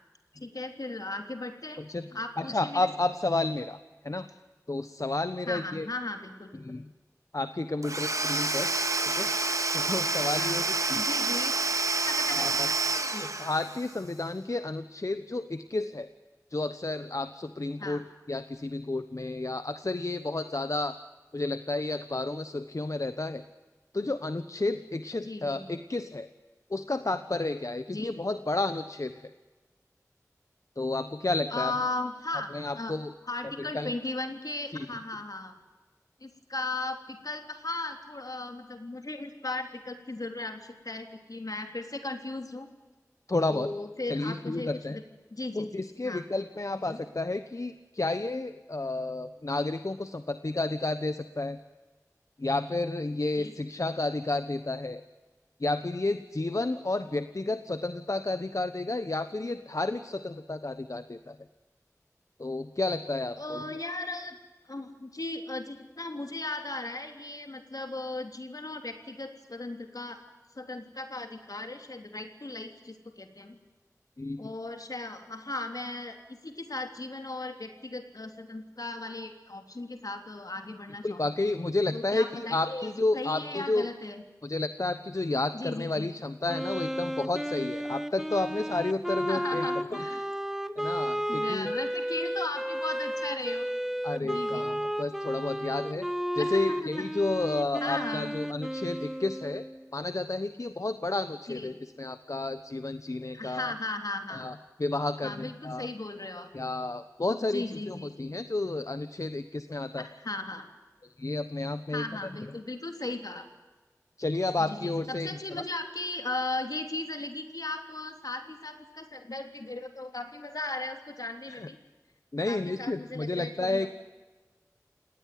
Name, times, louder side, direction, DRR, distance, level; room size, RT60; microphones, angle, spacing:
voice 1, 0.4-1.8 2.1-2.8 5.5-6.6 10.4-10.6 10.9-11.5 12.0-13.3 17.8-18.0 25.2-25.7 27.9-28.1 31.5-32.9 33.2-35.5 36.2-42.7 43.5-45.0 45.3-45.7 46.0-46.2 46.9-47.0 53.4-53.5 63.4-64.4 64.7-70.2 70.5-73.6 74.4-81.2 81.9-84.2 85.5-86.1 89.3-90.3 91.3-93.7 94.2-94.7 96.4-97.0 97.8-98.3 101.5-101.7 103.3-104.4 105.2-106.5 107.5-108.3 110.0-110.7 111.9-113.5 114.7-121.8 122.4-123.9, left 2 dB, 80° left, 5 dB, 3.4 m, -37 dB
voice 2, 1.8-2.1 2.4-4.3 4.7-5.9 6.6-6.9 7.3-8.7 9.1-9.3 9.7-11.0 12.3-12.7 13.2-16.1 16.5-21.0 21.3-23.4 23.9-26.3 26.7-29.3 30.8-31.7 32.5-33.1 33.6-33.9 34.7-34.9 43.3-43.7 44.1-45.0 45.5-51.6 52.4-55.0 55.6-61.4 62.4-63.6 74.2-74.5 81.0-83.9 84.4-89.7 89.9-90.0 90.8-91.7 94.0-96.1 96.3-99.7 99.9-103.7 104.3-105.9 106.5-110.1 111.0-112.0 114.2-115.6 121.5-121.7 122.3-123.9, left 2 dB, 60° left, 11 dB, 1.1 m, -31 dB
Domestic sounds home sounds / Tools, 7.8-13.9, right 3 dB, 60° right, 2.4 m, -28 dB
Wind instrument woodwind instrument, 86.5-99.9, equal, 5° right, 1.3 m, -33 dB
29.0 x 19.0 x 9.4 m, 1.2 s
wide cardioid pair, 45°, 6 cm